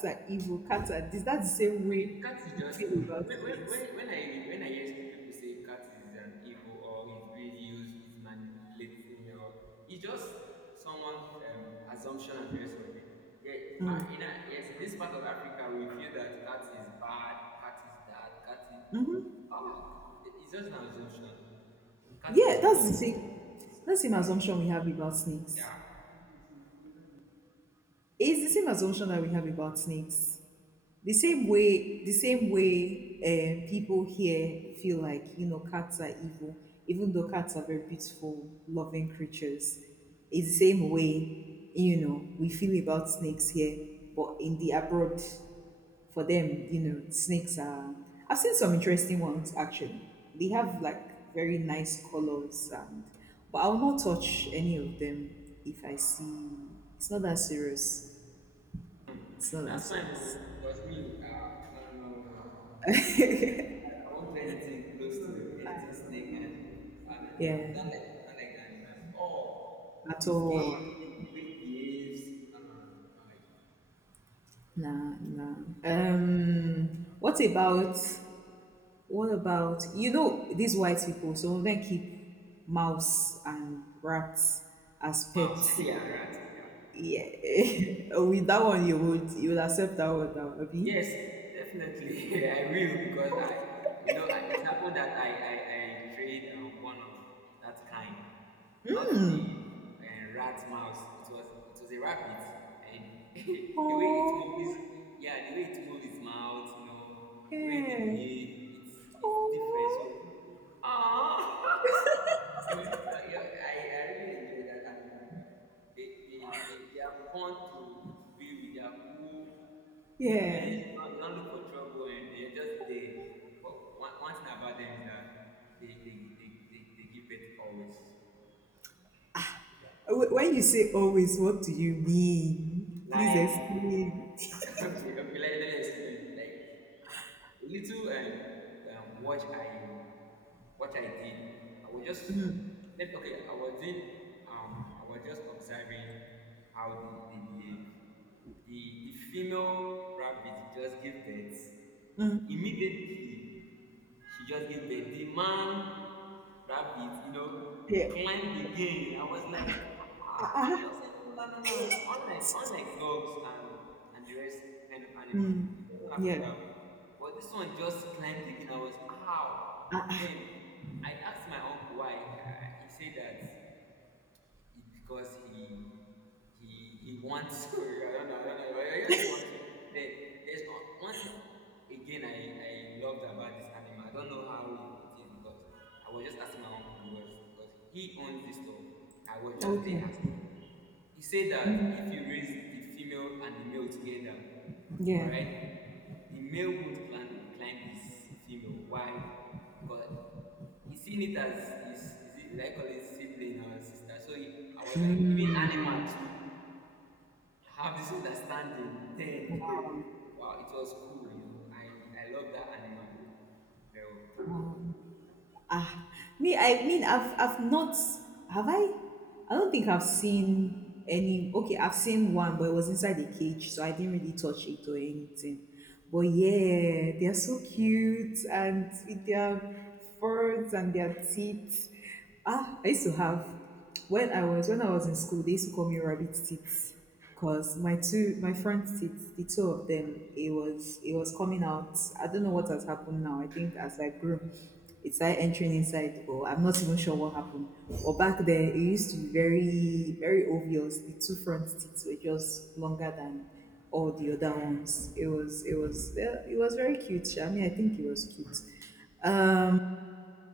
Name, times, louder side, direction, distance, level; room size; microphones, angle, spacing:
voice 1, 0.0-2.2 2.8-3.6 12.5-12.6 13.8-14.1 18.9-19.3 22.3-23.2 23.9-25.5 28.2-30.2 31.0-36.6 36.9-39.7 40.3-41.3 41.7-43.9 44.1-45.4 46.2-51.0 51.3-53.0 53.5-55.3 55.7-56.8 57.1-58.0 58.7-58.9 59.5-60.1 62.8-63.8 65.7-65.9 67.4-67.9 69.0-69.1 70.0-70.8 74.8-78.2 79.1-82.1 82.7-84.6 85.0-85.7 86.9-90.9 93.3-93.5 93.8-94.6 98.8-99.6 103.8-104.8 107.5-108.3 109.2-110.2 111.8-113.2 115.3-115.4 116.4-116.8 118.0-118.1 120.2-120.8 122.9-123.3 129.3-129.6 130.1-134.7 137.0-137.5 142.3-142.8 148.4-148.5 152.2-152.6 157.9-158.2 159.5-159.8 160.4-160.9 161.6-162.1 165.3-165.7 166.2-166.5 169.9-170.3 170.8-171.0 172.6-172.7 179.1-179.4 181.1-181.3 189.6-190.4 191.7-192.0 194.9-195.5 196.1-196.4 199.8-199.9 200.6-201.0 202.0-202.1 204.8-206.1 209.5-210.0 214.5-214.9 215.7-218.2 218.5-219.2 219.5-229.8 230.2-233.6 233.9-236.8 237.2-244.7 245.0-253.4 253.9-258.9 259.2-259.8, right 2 dB, 15° right, 0.3 m, -30 dB
voice 2, 1.9-2.9 3.2-9.6 9.9-10.4 10.8-13.0 13.4-18.8 19.5-20.0 20.2-21.4 22.2-22.9 24.1-24.3 25.5-27.2 59.1-62.8 63.2-63.3 63.8-69.7 70.2-73.4 85.3-86.7 87.3-87.4 90.8-91.2 91.5-97.2 97.6-98.2 98.9-99.6 100.0-102.5 102.8-104.8 105.2-112.2 112.7-115.6 116.0-119.6 120.2-123.2 123.6-125.3 125.8-128.1 128.4-128.5 129.1-129.3 129.8-129.9 133.1-133.6 134.6-136.7 137.6-138.5 138.8-140.1 140.7-142.4 143.0-146.4 146.7-148.4 148.7-151.6 152.5-153.5 154.2-156.1 156.6-163.8 164.1-164.6 164.9-165.5 165.9-166.7 167.2-169.7 170.2-170.6 171.0-173.4 174.7-176.0 176.6-179.5 179.9-181.4 181.9-188.8 189.3-190.1 191.1-194.4 195.2-195.6 196.3-198.2 198.5-199.3 199.7-200.1 200.9-206.4 207.6-210.0 210.4-213.3 213.9-214.8 215.3-215.4 220.5-220.7 243.5-243.6 253.6-253.7, right 2 dB, 80° right, 1.5 m, -39 dB
sound 1, 52.2-66.8, equal, 45° right, 1.3 m, -54 dB
17.0 x 15.5 x 5.0 m
head